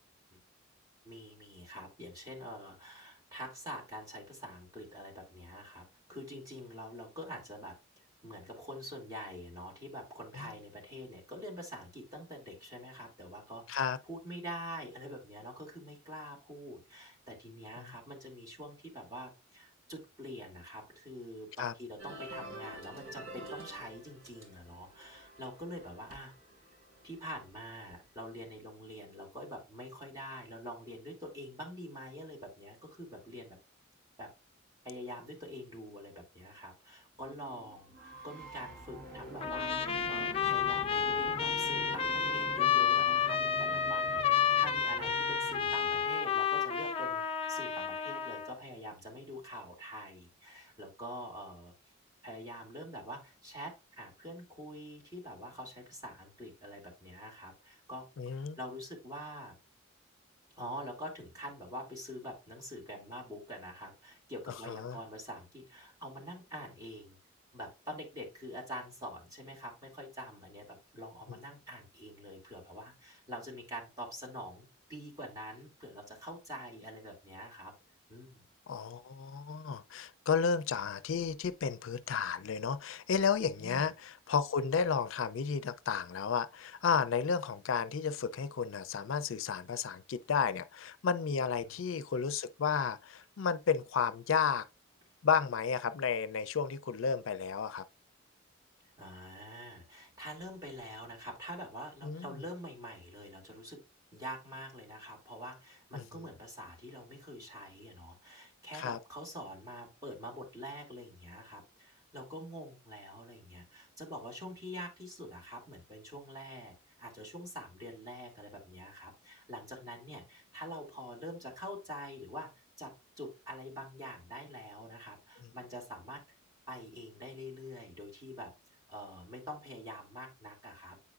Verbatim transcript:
มีมีครับอย่างเช่นเอ่อทักษะการใช้ภาษาอังกฤษอะไรแบบเนี้ยครับคือจริงๆเราเราก็อาจจะแบบเหมือนกับคนส่วนใหญ่อะเนาะที่แบบคนไทยในประเทศเนี่ยก็เรียนภาษาอังกฤษตั้งแต่เด็กใช่ไหมครับแต่ว่าก็พูดครับไม่ได้อะไรแบบเนี้ยเนาะก็คือไม่กล้าพูดแต่ทีเนี้ยอืมครับมันจะมีช่วงที่แบบว่าจุดเปลี่ยนน่ะครับคือบางทีครับเราต้องไปทำงานแล้วมันจำเป็นต้องใช้จริงๆอะเนาะเราก็เลยแบบว่าอา ที่ผ่านมาเราเรียนในโรงเรียนเราก็แบบไม่ค่อยได้เราลองเรียนด้วยตัวเองบ้างดีไหมอะไรแบบเนี้ยก็คือแบบเรียนแบบแบบพยายามด้วยตัวเองดูอะไรแบบเนี้ยครับก็ลองก็มีการฝึกทั้งแบบว่าเอ่อพยายามให้ตัวเองแบบสื่อต่างประเทศเยอะๆอะนะครับในแต่ละวันถ้ามีอะไรที่เป็นสื่อต่างประเทศเราก็จะเลือกเป็นสื่อต่างประเทศเลยก็พยายามจะไม่ดูข่าวไทยแล้วก็เอ่อ พยายามเริ่มแบบว่าแชตหาเพื่อนคุยที่แบบว่าเขาใช้ภาษาอังกฤษอะไรแบบเนี้ยอะครับก็อืมเรารู้สึกว่าอ๋อแล้วก็ถึงขั้นแบบว่าไปซื้อแบบหนังสือ Grammar Book อะนะครับเกี่ยวกับอะไวยากรณ์ภาษาอังกฤษเอามานั่งอ่านเองแบบตอนเด็กๆคืออาจารย์สอนใช่ไหมครับไม่ค่อยจำอันเนี้ยแบบลองเอามานั่งอ่านเองเลยเผื่อแบบว่าเราจะมีการตอบสนองดีกว่านั้นเผื่อเราจะเข้าใจอะไรแบบเนี้ยครับอืมอ๋อก็เริ่มจากที่ที่เป็นพื้นฐานเลยเนาะเอ๊ะแล้วอย่างเงี้ยอืมพอคุณได้ลองทำวิธีต่างๆแล้วอะอาในเรื่องของการที่จะฝึกให้คุณน่ะสามารถสื่อสารภาษาอังกฤษได้เนี่ยมันมีอะไรอืที่ม คุณรู้สึกว่ามันเป็นความยากบ้างไหมอะครับในในช่วงที่คุณเริ่มไปแล้วอะครับอาถ้าเริ่มไปแล้วนะครับถ้าแบบว่าเราอืมเราเริ่มใหม่ๆเลยเราจะรู้สึกยากมากเลยนะครับเพราะว่ามัอือฮึนก็เหมือนภาษาที่เราไม่เคยใช้อะเนาะแค่ครับแบบเขาสอนมาเปิดมาบทแรกอะไรอย่างเงี้ยครับเราก็งงแล้วอะไรอย่างเงี้ยจะบอกว่าช่วงที่ยากที่สุดอะครับเหมือนเป็นช่วงแรกอาจจะช่วงสามเดือนแรกอะไรแบบเนี้ยครับหลังจากนั้นเนี่ยถ้าเราพอเริ่มจะเข้าใจหรือว่าจับจุดอะไรบางอย่างได้แล้วนะครับอืมมันจะสามารถไปเองได้เรื่อยๆโดยที่แบบ เอ่อไม่ต้องพยายามมากนักอะครับ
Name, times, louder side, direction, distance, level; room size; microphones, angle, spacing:
voice 1, 1.0-7.8 8.2-26.3 27.0-33.6 34.2-34.3 34.8-51.7 52.2-59.6 60.6-67.2 67.5-77.7 78.1-78.4 83.6-83.9 91.6-91.8 99.0-103.8 104.1-122.5 122.8-126.2 126.7-128.5 128.9-131.1, equal, 20° right, 2.4 m, -46 dB
sound 1, 22.0-28.4, right 1 dB, 85° right, 2.6 m, -49 dB
sound 2, 37.2-46.1, right 1 dB, 45° right, 1.3 m, -47 dB
Trumpet, 39.4-48.5, left 7 dB, 30° left, 0.5 m, -30 dB
voice 2, 58.2-58.6 64.7-65.0 78.7-94.6 95.2-97.8 102.0-102.3 105.9-106.0 108.7-109.0 125.4-125.5, left 6 dB, 80° left, 0.4 m, -32 dB
8.4 x 4.8 x 2.4 m
head